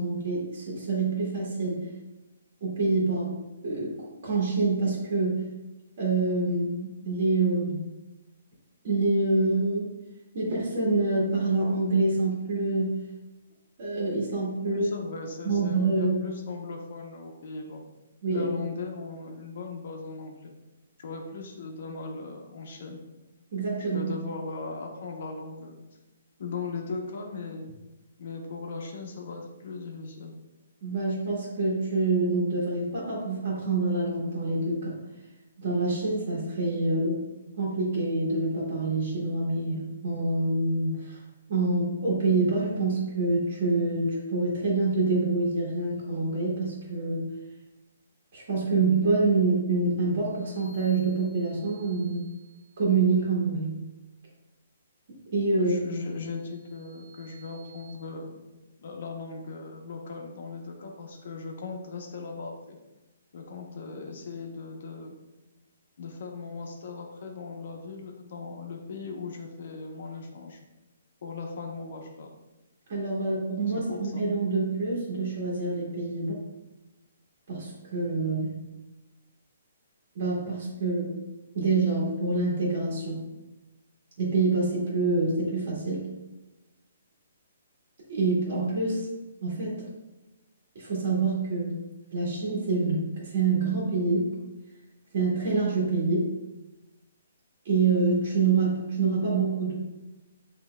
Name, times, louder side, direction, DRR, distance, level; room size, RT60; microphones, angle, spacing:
voice 1, 0.0-1.8 2.6-3.3 3.6-3.9 4.2-5.4 6.0-7.8 8.8-9.9 10.3-13.0 13.8-14.9 15.4-16.2 18.2-18.5 23.5-24.1 30.8-35.0 35.6-37.2 37.6-41.2 41.5-47.3 48.3-52.3 52.8-53.8 55.3-55.8 72.9-76.4 77.5-78.5 80.1-81.1 81.5-83.2 84.2-86.1 88.1-89.1 89.4-89.8 90.7-91.7 92.1-94.3 95.1-96.3 97.6-99.7, right 3 dB, 50° right, -6 dB, 1.4 m, -26 dB
voice 2, 14.7-17.9 18.3-20.5 21.0-23.0 23.8-25.8 26.4-27.7 28.2-30.4 55.5-62.8 63.3-65.2 66.0-70.6 71.2-72.3 73.7-74.2, left 4 dB, 55° left, 2 dB, 0.7 m, -38 dB
sound 1, 50.3-52.8 55.8-57.9, right 3 dB, 80° right, 1.2 m, -57 dB
7.7 x 2.8 x 2.2 m, 1.0 s
hypercardioid pair, 160°, 0 cm